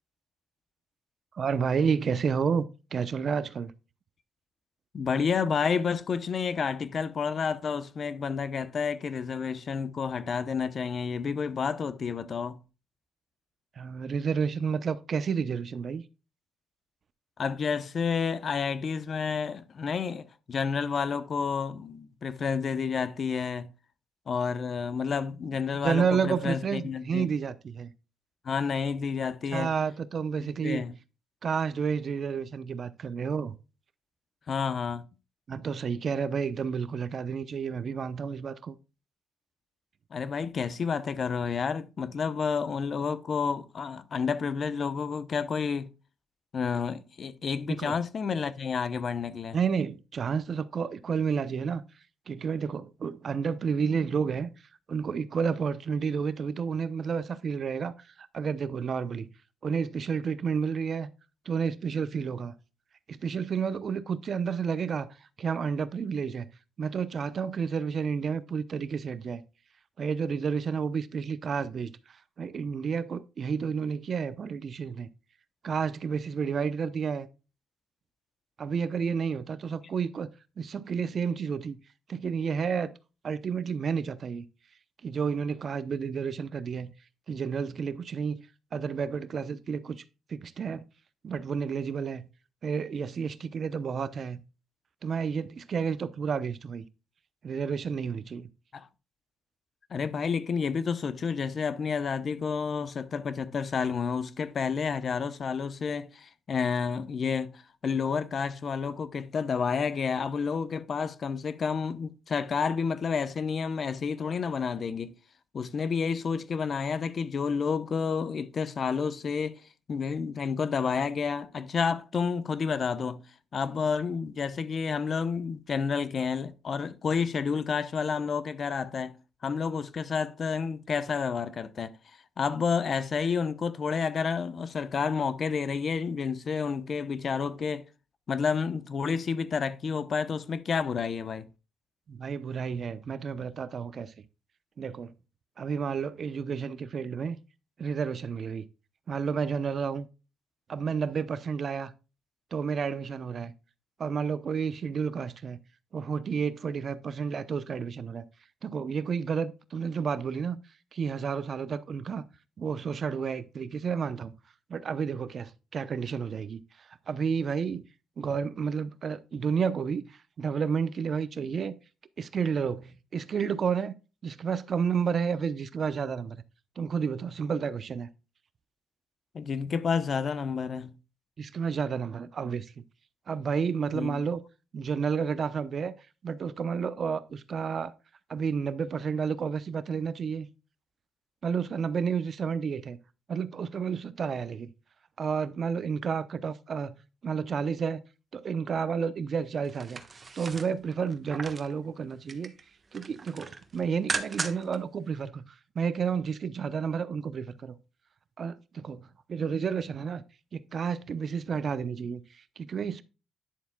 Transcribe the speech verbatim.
और भाई कैसे हो? क्या चल रहा है आजकल? बढ़िया भाई, बस कुछ नहीं, एक आर्टिकल पढ़ रहा था। उसमें एक बंदा कहता है कि रिजर्वेशन को हटा देना चाहिए। ये भी कोई बात होती है, बताओ। रिजर्वेशन मतलब कैसी रिजर्वेशन भाई? अब जैसे आई आई टीज में नहीं, जनरल वालों को प्रेफरेंस दे दी जाती है। और अ, मतलब जनरल वालों जनरल को वालों को प्रेफरेंस प्रेफरेंस नहीं नहीं मिलती। दी जाती है? हाँ, नहीं दी जाती है। अच्छा, तो तुम बेसिकली ये- कास्ट वाइज रिजर्वेशन की बात कर रहे हो? हाँ हाँ। हाँ, तो सही कह रहे हैं भाई, एकदम बिल्कुल हटा देनी चाहिए, मैं भी मानता हूँ इस बात को। अरे भाई, कैसी बातें कर रहे हो यार? मतलब अ, उन लोगों को, अंडर प्रिविलेज लोगों को क्या कोई अ, ए, एक भी देखो, चांस नहीं मिलना चाहिए आगे बढ़ने के लिए? नहीं नहीं, चांस तो सबको इक्वल मिलना चाहिए ना। क्योंकि भाई देखो, अंडर प्रिविलेज लोग हैं, उनको इक्वल अपॉर्चुनिटी दोगे तभी तो उन्हें मतलब ऐसा फील रहेगा। अगर देखो नॉर्मली उन्हें स्पेशल ट्रीटमेंट मिल रही है तो उन्हें स्पेशल फील होगा। स्पेशल फील में तो उन्हें खुद से अंदर से लगेगा कि हम अंडर प्रिविलेज है। मैं तो चाहता हूँ कि रिजर्वेशन इंडिया में पूरी तरीके से हट जाए। भाई ये जो रिजर्वेशन है वो भी स्पेशली कास्ट बेस्ड। भाई इंडिया को यही तो इन्होंने किया है पॉलिटिशियंस ने, कास्ट के बेसिस पे डिवाइड कर दिया है। अभी अगर ये नहीं होता तो सबको इक्वल, सबके लिए सेम चीज होती। लेकिन ये है, अल्टीमेटली मैं नहीं चाहता ये कि जो इन्होंने कास्ट में रिजर्वेशन कर दिया है कि जनरल्स के लिए कुछ नहीं, अदर बैकवर्ड क्लासेस के लिए कुछ फिक्स्ड है, बट वो नेग्लेजिबल है। फिर एस सी एस टी के लिए तो बहुत है। तो मैं ये इसके अगेंस्ट तो पूरा अगेंस्ट हूँ भाई, रिजर्वेशन नहीं होनी चाहिए। अरे भाई, लेकिन ये भी तो सोचो, जैसे अपनी आज़ादी को सत्तर पचहत्तर साल हुए हैं, उसके पहले हजारों सालों से अ, ये लोअर कास्ट वालों को कितना दबाया गया है। अब उन लोगों के पास कम से कम सरकार भी मतलब ऐसे नियम ऐसे ही थोड़ी ना बना देगी। उसने भी यही सोच के बनाया था कि जो लोग इतने सालों से इनको दबाया गया। अच्छा, अब तुम खुद ही बता दो। अब जैसे कि हम लोग जनरल के हैं और कोई शेड्यूल कास्ट वाला हम लोगों के घर आता है, हम लोग उसके साथ कैसा व्यवहार करते हैं? अब ऐसा ही उनको थोड़े अगर सरकार मौके दे रही है जिनसे उनके विचारों के मतलब थोड़ी सी भी तरक्की हो पाए, तो उसमें क्या बुराई है भाई? भाई बुराई है, मैं तुम्हें बताता हूँ कैसे। देखो, अभी मान लो एजुकेशन के फील्ड में रिजर्वेशन मिल गई। मान लो मैं जनरल हूँ, अब मैं नब्बे परसेंट लाया तो मेरा एडमिशन हो रहा है। और मान लो कोई शेड्यूल कास्ट है, वो forty eight forty five percent लाए तो उसका एडमिशन हो रहा है। देखो ये कोई गलत, तुमने जो बात बोली ना कि हजारों सालों तक उनका वो शोषण हुआ है, एक तरीके से मैं मानता हूँ। बट अभी देखो क्या क्या कंडीशन हो जाएगी। अभी भाई गौर मतलब अ, दुनिया को भी डेवलपमेंट के लिए भाई चाहिए स्किल्ड लोग। स्किल्ड कौन है? जिसके पास कम नंबर है या फिर जिसके पास ज्यादा नंबर है? तुम खुद ही बताओ, सिंपल सा क्वेश्चन है। जिनके पास ज्यादा नंबर है। जिसके पास ज्यादा नंबर है ऑब्वियसली। अब भाई मतलब मान हम्म। लो जनरल का कट ऑफ नब्बे है, बट उसका मान लो अ, उसका अभी नब्बे परसेंट वाले को ऑब्वियसली बात लेना चाहिए। मान लो उसका नब्बे नहीं, उसकी सेवेंटी एट है, मतलब उसका मान लो सत्तर आया। लेकिन और मान लो इनका कट ऑफ मान लो चालीस है, तो इनका मान लो एग्जैक्ट चालीस आ गया। तो भी भाई प्रीफर जनरल वालों को करना चाहिए। क्योंकि देखो, मैं ये नहीं कह रहा कि जनरल वालों को प्रीफर करो, मैं ये कह रहा हूँ जिसके ज्यादा नंबर है उनको प्रीफर करो। और देखो, ये जो रिजर्वेशन है ना, ये कास्ट के बेसिस पे हटा देनी चाहिए। क्योंकि भाई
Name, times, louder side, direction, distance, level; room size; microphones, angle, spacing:
voice 1, 1.3-2.7 2.9-3.7 13.8-16.0 25.8-27.9 29.5-30.8 31.4-33.5 35.5-38.8 47.7-48.0 49.5-51.8 52.3-54.5 54.9-59.3 59.6-61.1 61.5-62.5 63.1-65.1 65.4-66.5 66.8-69.4 70.0-75.1 75.6-77.3 78.6-80.3 80.6-81.8 82.1-82.9 83.2-84.5 85.0-86.9 87.3-88.4 88.7-90.0 90.3-90.9 91.2-92.3 92.6-94.4 95.0-96.8 97.4-98.5 142.1-144.1 144.8-145.1 145.6-147.4 147.8-148.7 149.1-150.1 150.7-151.9 152.5-153.5 154.0-155.6 155.9-158.2 158.6-160.6 160.9-162.2 162.6-164.3 164.7-167.8 168.2-171.8 172.2-173.9 174.2-176.4 176.8-178.1 181.4-182.7 183.3-184.4 184.7-185.9 186.2-187.9 188.3-190.5 191.4-193.0 193.3-194.7 195.2-196.9 197.2-198.0 198.3-200.0 200.4-202.5 202.9-207.8 208.4-210.2 210.5-213.0, right 6 dB, 50° right, 0.7 m, -31 dB
voice 2, 4.9-12.6 17.4-23.7 24.3-27.3 28.4-29.7 30.6-30.9 34.5-35.0 40.1-45.9 46.5-49.6 98.7-98.9 99.9-115.1 115.5-119.6 119.9-123.2 123.5-129.2 129.4-131.9 132.4-137.8 138.3-141.5 179.3-180.9 183.9-184.2, left 6 dB, 50° left, 0.8 m, -30 dB
sound 1, 199.6-201.7 202.1-202.6 202.9-204.8 205.1-205.2, right 4 dB, 35° right, 1.3 m, -37 dB
10.5 x 7.0 x 2.3 m
cardioid pair, 90°, 0 cm